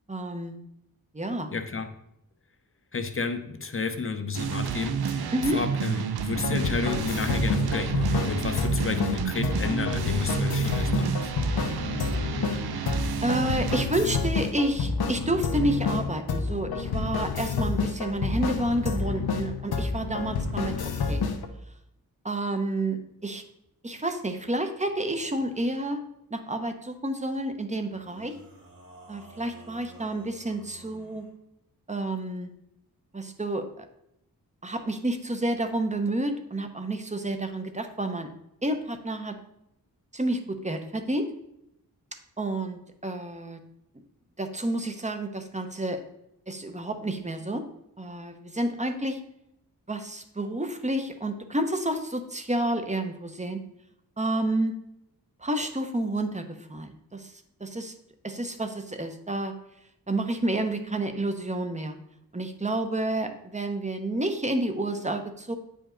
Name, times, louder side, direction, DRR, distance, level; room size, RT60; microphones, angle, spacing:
voice 1, 0.1-0.6 1.1-1.5 5.3-5.6 13.2-20.7 21.0-21.2 22.2-23.4 23.8-26.0 26.3-28.3 29.1-31.3 31.9-32.5 33.1-33.8 34.6-38.3 38.6-39.3 40.1-41.3 42.4-43.6 44.4-46.0 46.5-47.6 48.0-49.2 49.9-53.6 54.2-54.7 55.4-56.4 56.7-57.3 57.6-57.9 58.2-59.5 60.1-62.0 62.3-65.6, right 1 dB, 20° right, 7 dB, 0.7 m, -29 dB
voice 2, 1.5-1.9 2.9-11.3, left 4 dB, 35° left, 8 dB, 0.7 m, -31 dB
sound 1, 4.3-13.9, right 7 dB, 90° right, 0.6 m, -30 dB
sound 2, 6.3-21.5, left 4 dB, 85° left, 0.9 m, -29 dB
sound 3, 25.3-25.8 27.9-31.3, right 1 dB, 65° right, 2.2 m, -51 dB
8.8 x 5.1 x 3.8 m, 0.79 s
wide cardioid pair, 110°, 36 cm